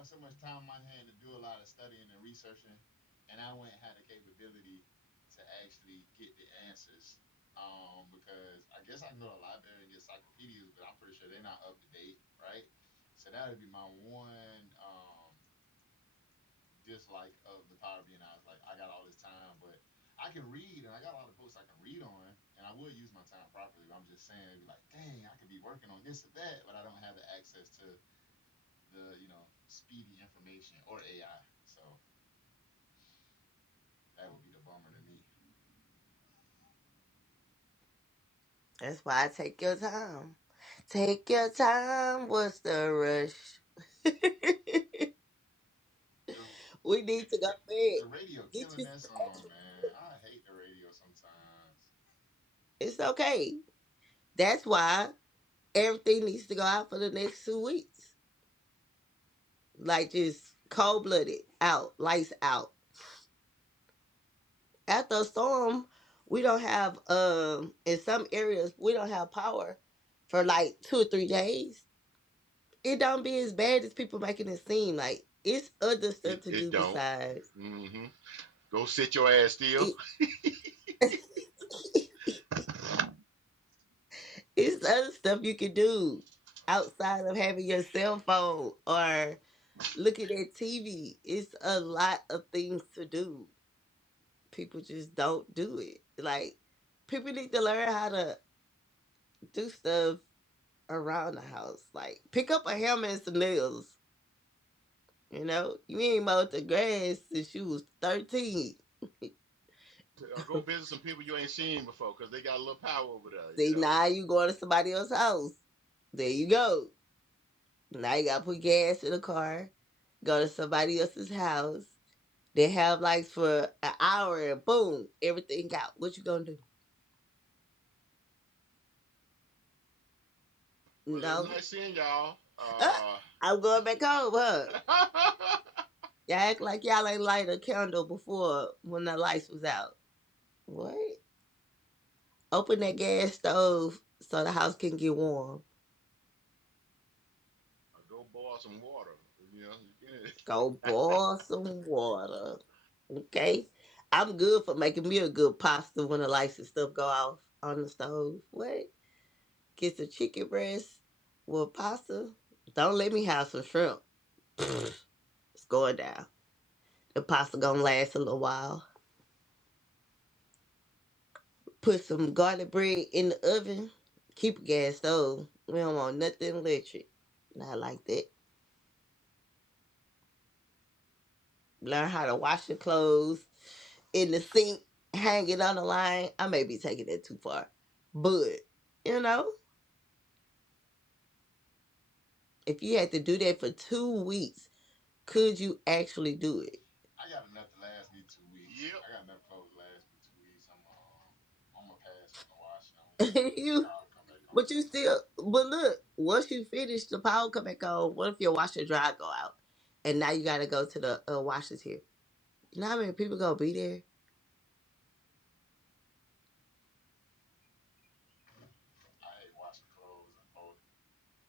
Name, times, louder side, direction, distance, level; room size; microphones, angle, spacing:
voice 1, 0.0-2.8 3.3-4.8 5.3-7.2 7.5-15.4 16.8-28.0 28.9-32.0 33.0-33.3 34.1-37.2 46.3-46.6 47.9-51.9 197.2-201.4 201.7-203.2 203.8-204.6 218.5-220.8, left 3 dB, 40° left, 1.4 m, -53 dB
voice 2, 38.8-40.3 40.6-43.6 44.0-45.1 46.3-46.4 46.8-48.0 48.5-48.9 49.2-49.3 52.8-53.6 54.4-55.1 55.7-57.8 59.8-60.4 60.7-62.7 63.0-63.2 64.9-65.8 66.3-69.7 70.3-71.7 72.8-75.2 75.4-77.4 79.8-79.9 81.0-81.1 81.7-82.4 84.1-86.2 86.7-89.4 90.0-93.5 94.5-96.5 97.1-98.4 99.5-100.2 100.9-103.8 105.3-108.7 109.2-109.3 110.4-110.6 113.6-115.5 116.1-116.9 117.9-119.7 120.2-121.8 122.5-126.6 131.1-131.6 132.8-133.0 133.4-134.7 136.3-139.9 140.7-141.2 142.5-144.0 144.3-145.6 150.5-152.6 153.1-153.7 154.1-157.4 157.6-158.9 159.8-160.8 161.5-162.3 162.8-164.0 164.6-165.0 165.7-166.2 167.2-168.8 171.8-173.9 174.4-177.0 177.6-178.2 181.8-183.4 183.6-184.8 185.1-187.7 188.1-188.6 189.0-189.5 192.7-194.5 195.3-196.7 202.3-202.4 203.2-203.9 204.5-209.5 210.0-212.0 212.7-214.0, equal, ahead, 0.4 m, -30 dB
voice 3, 76.2-77.0 77.6-80.8 82.2-83.2 89.8-90.0 110.2-114.0 131.1-133.2 134.7-135.8 148.1-150.4 150.8-151.2 198.7-199.0, right 6 dB, 75° right, 0.5 m, -33 dB
4.4 x 2.0 x 3.6 m
head